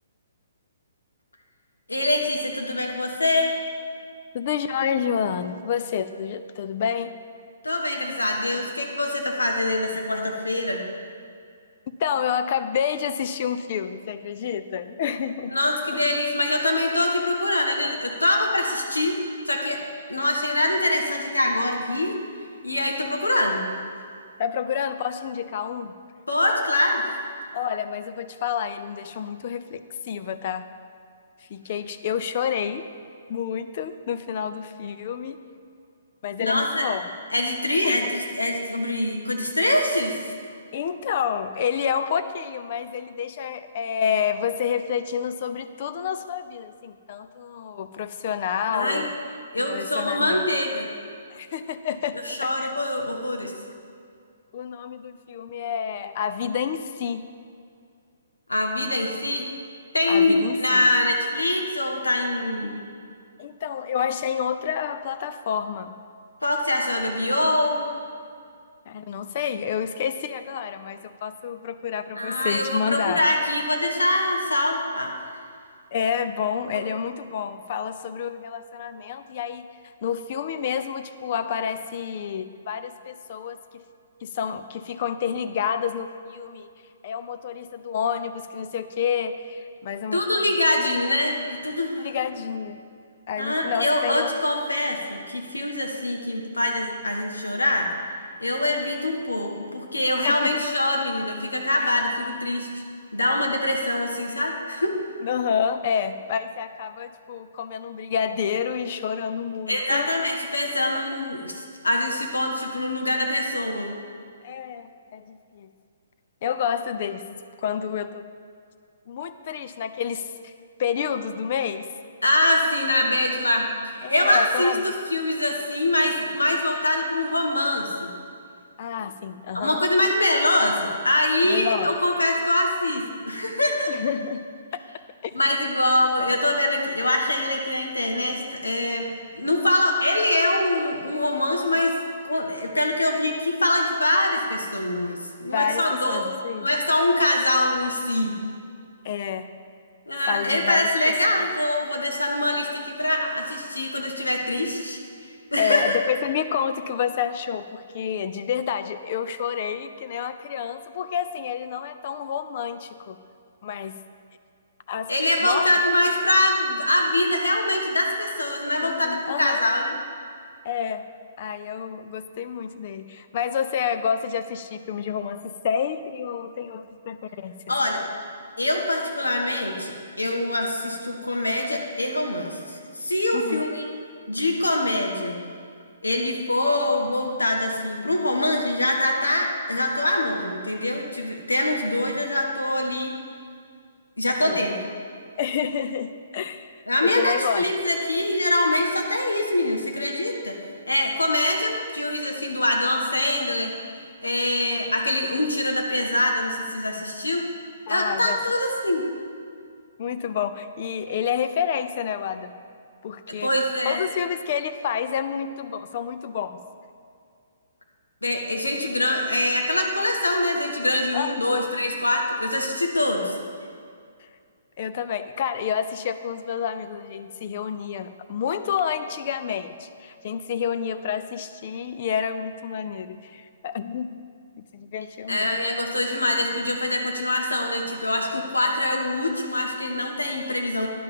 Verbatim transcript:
Ei, Letícia, tudo bem com você? Tudo jóia, Joana? E você, tudo, jo- tudo bem? Tô bem, graças a Deus. O que que você tá fazendo aí nessa quarta-feira? Então, eu acabei de assistir um filme, você acredita? Nossa, que delícia, mas eu também tô aqui procurando. Eu eu tava pra assistir, só que não achei nada interessante até agora aqui, e aí tô procurando. Tá procurando? Posso te indicar um? Pode, claro. Olha, mas eu vou te falar, ele me deixou muito reflexiva, tá? Fiquei, eu chorei muito no final do filme, mas ele é muito Nossa, bom. é de tri... é, de- é sobre coisas tristes? Então, ele é um pouquinho, mas ele deixa é, você refletindo sobre tudo na sua vida, assim, tanto no Ai, profissional, no eu sou fã relacionamento. dele. Eu choro horror- horrores. O nome do filme é A Vida em Si. A vida em si A Vida em tem Si. na Netflix ou tá em... Então, eu achei em outra plataforma. Qual que você achou? H B O? Cara, não sei, eu esqueci agora, mas eu posso procurar pra Ah, você e eu te vou procurar mandar. aqui e vou deixar salvo. Ah, É bom, ele é muito bom. Fala sobre o relacionamento, e aí no filme mesmo, tipo, aparece várias pessoas que, que são que ficam interligadas no filme. É o motorista do ônibus, que não sei o quê, mas é muito tudo bonito. ligadinho, né? Tudo Tudo. ligadinho. Aí no Ah, final eu, você tem eu te um. confesso que filmes assim que me faz a gente chorar, eu evito um pouco, porque eu realmente choro, menina, eu fico acabada, eu fico triste, dá uma depressão assim, sabe? Aham, é. Aí você acaba, tipo, comendo um brigadeiro e chorando muito. Exatamente, pensando, a gente se coloca tipo, no lugar da pessoa. É, é difícil. Eu gosto desses, quando eu tô muito triste, naqueles períodos do mês. Ah, sim, na bad lá. Eu É, assisto quando. filmes assim, mas mais voltado para um romance. Ah, sim, Uma coisa aham. mais melosa, aí eu Melosa. confesso que eu assisto. Mas igual, eu tô vendo aqui, eu achei ele aqui na internet, é, não fala, ele é um, um romance, mas co- pelo que eu vi aqui, fala de várias pessoas. Não é Várias só pessoas, isso do, não é aí. só um casal em si. É, fala Ah, de ele parece várias legal, pessoas. vou, vou deixar numa lista aqui pra assistir quando eu estiver triste. É, depois você me conta o que você achou, porque de verdade, eu chorei que nem uma criança, porque assim, ele não é tão romântico, mas as, Ele é nossa, voltado mais pra a vida realmente das pessoas, não é voltado pro aham, casal. é, aí eu gostei muito dele. Mas você gosta de assistir filme de romance sempre ou tem outras preferências? Olha, eu particularmente, eu assisto comédia e romances. Se o Uhum. filme de comédia ele for voltado assim pro romance, já tá, tá, já tô amando, entendeu? Tipo, temos dois, eu já tô ali, já tô dentro. A Você minha também gosta? Netflix aqui geralmente só tem isso, menino, você acredita? É comédia, filmes assim do Adam Sandler, é, aquele Um Tira da Pesada, não sei se você já assistiu. Tá, Ah, já tá tudo assisti. assim. Muito bom. E ele é referência, né, o Adam? Pois Porque todos os é. filmes que ele faz é muito bom, são muito bons. É, é gente grande, é aquela coleção, né? Gente grande, um, dois, Aham. três, quatro. Eu já assisti todos. Eu também. Cara, eu assistia com os meus amigos, a gente se reunia muito antigamente. A gente se reunia pra assistir e era muito maneiro. A gente se divertia É, muito. né? Gostou demais. Eles podiam fazer a continuação, né? Tipo, eu acho que o quatro era o último, acho que ele não tem previsão.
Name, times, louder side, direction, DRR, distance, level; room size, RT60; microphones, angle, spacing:
voice 1, 1.9-3.5 7.6-10.8 15.5-19.1 19.5-19.8 20.1-22.1 22.6-23.6 26.3-27.0 36.4-36.9 37.3-40.2 48.7-49.0 49.5-50.9 52.2-53.5 58.5-59.5 59.9-62.7 66.4-67.8 72.1-75.1 76.7-76.8 90.1-91.4 91.6-92.1 93.4-97.9 98.4-102.7 103.1-105.0 109.7-113.9 122.2-124.8 125.1-128.1 129.5-133.9 135.3-141.9 142.2-146.3 146.6-148.3 150.1-155.0 155.5-156.0 165.1-170.0 177.7-178.0 178.6-183.8 184.3-185.4 186.0-193.1 194.2-194.8 196.9-200.6 200.9-203.7 204.2-207.4 207.9-209.0 213.4-214.0 218.2-223.3 235.3-240.9, left 1 dB, 90° left, 1 dB, 1.5 m, -24 dB
voice 2, 4.3-7.1 12.0-15.6 24.4-25.9 27.5-30.7 31.5-32.9 33.3-35.4 36.2-37.1 37.8-38.1 40.7-49.1 49.6-50.4 51.3-52.7 54.5-57.2 58.9-59.0 60.1-60.9 63.4-66.0 68.9-73.2 75.9-79.7 80.0-83.6 84.2-86.7 87.0-90.5 92.0-92.8 93.3-94.3 100.2-100.5 101.8-101.9 105.2-110.1 110.6-110.7 110.9-111.2 114.4-115.7 116.4-118.3 119.1-120.5 120.8-121.9 124.0-124.8 128.8-129.8 131.4-132.0 133.9-134.5 135.2-135.3 145.5-146.7 149.0-149.5 150.3-151.5 155.6-163.2 163.6-164.0 164.9-165.1 165.4-165.7 168.8-169.7 170.6-171.1 171.4-177.5 183.3-183.7 194.5-194.6 195.4-196.7 197.2-197.7 207.9-208.4 210.0-212.6 213.0-213.5 213.8-216.6 221.1-221.7 224.2-224.3 224.8-234.2 234.7-235.5, left 8 dB, 45° left, 11 dB, 0.6 m, -29 dB
10.0 x 5.7 x 7.1 m, 2.3 s
figure-of-eight pair, 130°, 0 cm